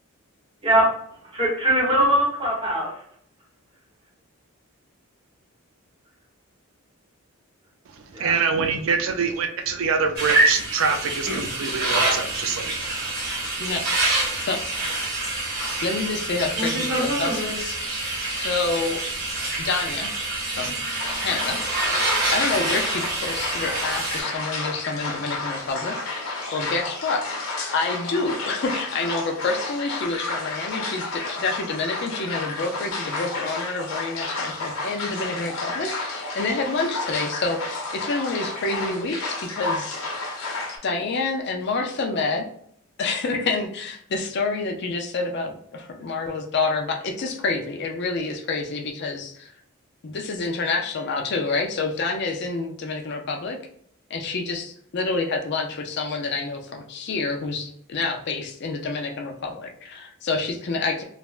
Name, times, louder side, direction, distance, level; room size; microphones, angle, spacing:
voice 1, 1.2-2.9 8.1-8.4, right 1 dB, 25° right, 1.0 m, -21 dB
voice 2, 7.9-13.1 13.4-13.5, right 5 dB, 70° right, 0.4 m, -25 dB
sound 1, 10.2-24.2, right 2 dB, 50° right, 1.0 m, -26 dB
voice 3, 14.4-14.9 15.8-17.8 18.3-19.0 19.6-20.1 20.6-20.7 21.2-21.6 22.3-25.9 26.5-27.2 27.6-40.0 40.8-42.4 43.0-49.5 50.0-53.6 54.1-61.0, left 3 dB, 50° left, 0.4 m, -28 dB
sound 2, 21.0-40.8, left 3 dB, 80° left, 0.8 m, -31 dB
3.2 x 2.1 x 2.4 m
head